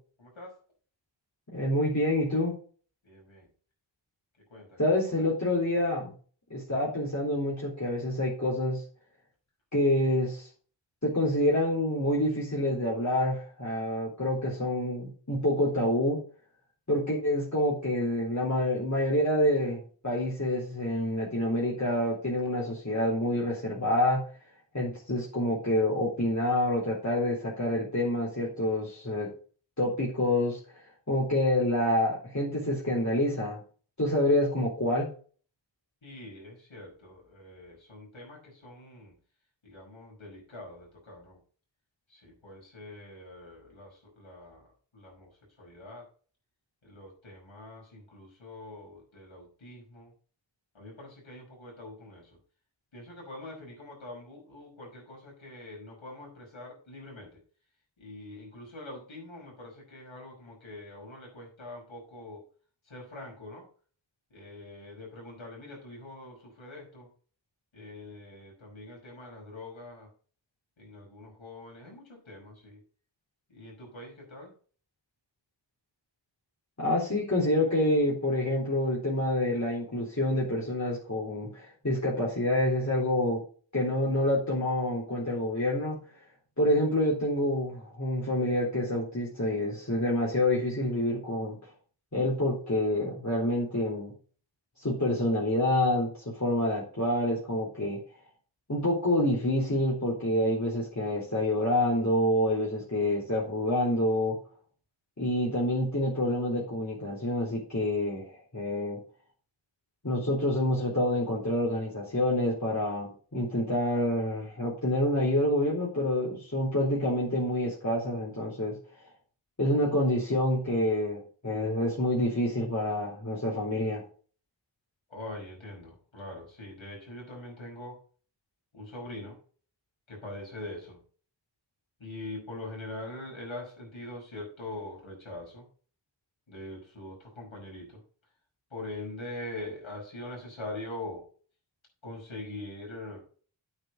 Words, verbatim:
¿Cómo estás? Eh, muy bien, ¿y tú? Bien, bien. ¿Qué cuentas? ¿Qué Sabes, el otro día estaba pensando mucho que a veces hay cosas que es- se consideran muy difíciles de hablar, ah, creo que son un poco tabú, porque es como que la ma- mayoría de países en Latinoamérica tienen una sociedad muy reservada, entonces como que opinar o tratar de sacar el tema, ciertos eh, tópicos, como que la gente se escandaliza. ¿Tú sabrías como cuál? Y es cierto, eh, son temas que son, digamos, delicados de tocar, ¿no? Sí, puede ser eh, la, so- la, la homosexualidad, los temas incluso del autismo. A mí me parece que hay un poco de tabú con eso. Pienso que podemos definir como tabú cualquier cosa que no podamos expresar libremente. Y incluso el autismo me parece que es algo como que a uno le cuesta un poco ser franco, ¿no? Eh, de preguntarle, mira, tu hijo sufre de esto. Eh, también el tema de las drogas en algunos jóvenes. Hay muchos temas, sí. ¿Y en tu país qué tal? Ah, sí, considero que, por ejemplo, el tema de la inclusión de personas con discapacidades es algo que no, no lo ha tomado en cuenta el gobierno. Por ejemplo, yo tengo un familiar que es autista y es demasiado difícil vivir con él porque realmente mm, su personalidad, su forma de actuar es como que un poco difícil porque hay veces que está llorando, hay veces que está jugando y también tiene problemas de comunicación, así que eh, nosotros hemos tratado de encontrar organizaciones para intentar obtener una ayuda del gobierno, pero son prácticamente muy escasas, entonces es una condición que eh, es muy difícil para nuestra familia. Ay, entiendo, claro, sí. De hecho, yo también tengo un sobrino que padece de eso. Y por lo general él ha sentido cierto rechazo de sus otros compañeritos. Por ende, ha sido necesario conseguir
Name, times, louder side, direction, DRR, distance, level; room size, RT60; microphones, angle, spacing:
voice 1, 0.2-0.5 3.0-3.5 4.5-5.2 36.0-39.2 39.6-41.4 42.1-44.7 44.9-45.3 45.6-46.1 46.8-50.1 50.7-52.3 52.9-57.4 58.0-62.4 62.9-63.7 64.3-67.1 67.7-70.1 70.8-72.8 73.5-74.5 125.1-128.0 128.7-129.4 130.1-131.0 132.0-135.7 136.5-138.0 138.7-141.2 142.0-143.2, left 2 dB, 85° left, -2 dB, 5.7 m, -43 dB
voice 2, 1.5-2.5 4.8-6.1 6.5-8.8 9.7-10.5 11.0-16.2 16.9-24.2 24.7-29.3 29.8-33.6 34.0-35.1 76.8-83.4 83.7-86.0 86.6-91.6 92.1-94.1 94.8-98.0 98.7-104.4 105.2-109.0 110.0-118.8 119.6-124.0, left 1 dB, 35° left, -4 dB, 4.1 m, -27 dB
9.0 x 7.6 x 5.3 m, 0.41 s
wide cardioid pair, 60°, 46 cm